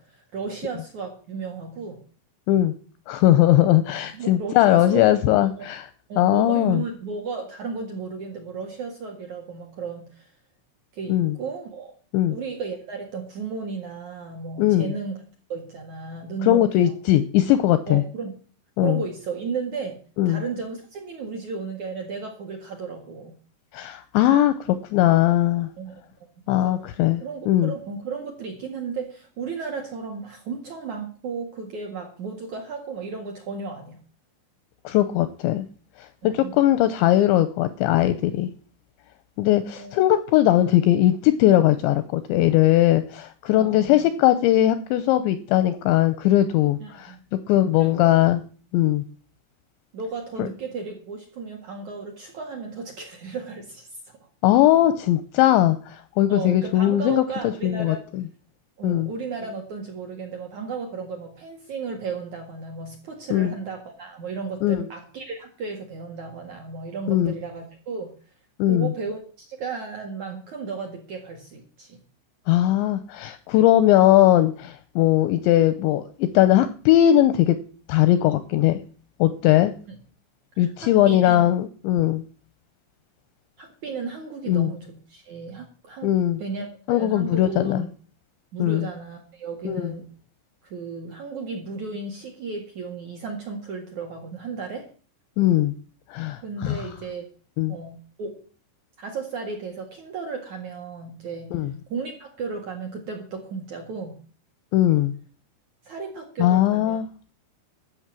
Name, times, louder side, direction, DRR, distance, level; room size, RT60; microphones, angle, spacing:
voice 1, 0.0-2.0 4.1-5.7 6.1-10.3 10.9-11.9 12.3-15.2 15.5-17.0 17.9-18.4 18.8-20.0 20.3-23.4 25.8-26.0 26.4-26.9 27.2-34.0 36.2-36.6 39.7-40.0 43.5-44.1 46.8-47.2 47.7-48.3 49.9-54.2 56.3-58.0 58.8-68.1 68.7-72.0 79.9-80.0 80.6-81.5 83.6-86.1 86.4-87.9 88.5-90.1 90.6-94.9 96.4-97.3 97.7-98.4 99.0-101.5 101.9-104.2 105.8-107.0, right 4 dB, 55° right, 2 dB, 2.2 m, -34 dB
voice 2, 3.1-5.8 6.2-6.8 11.1-11.4 12.1-12.4 14.6-14.9 16.4-18.0 18.8-19.0 20.2-20.4 23.7-25.7 26.5-27.7 34.9-35.7 36.2-38.5 39.4-47.1 47.5-48.4 48.7-49.0 50.4-50.5 54.4-57.2 57.6-58.2 58.8-59.1 63.3-63.5 64.6-64.9 67.1-67.3 68.6-68.9 72.5-77.6 77.9-78.8 79.2-79.7 80.6-82.2 84.5-84.7 86.0-86.4 86.9-87.8 88.6-88.9 89.7-89.9 95.4-95.7 96.1-96.8 97.6-97.8 101.5-101.7 104.7-105.1 106.4-107.1, left 13 dB, 80° left, 12 dB, 2.6 m, -19 dB
13.0 x 7.1 x 7.4 m, 0.41 s
omnidirectional pair, 5.8 m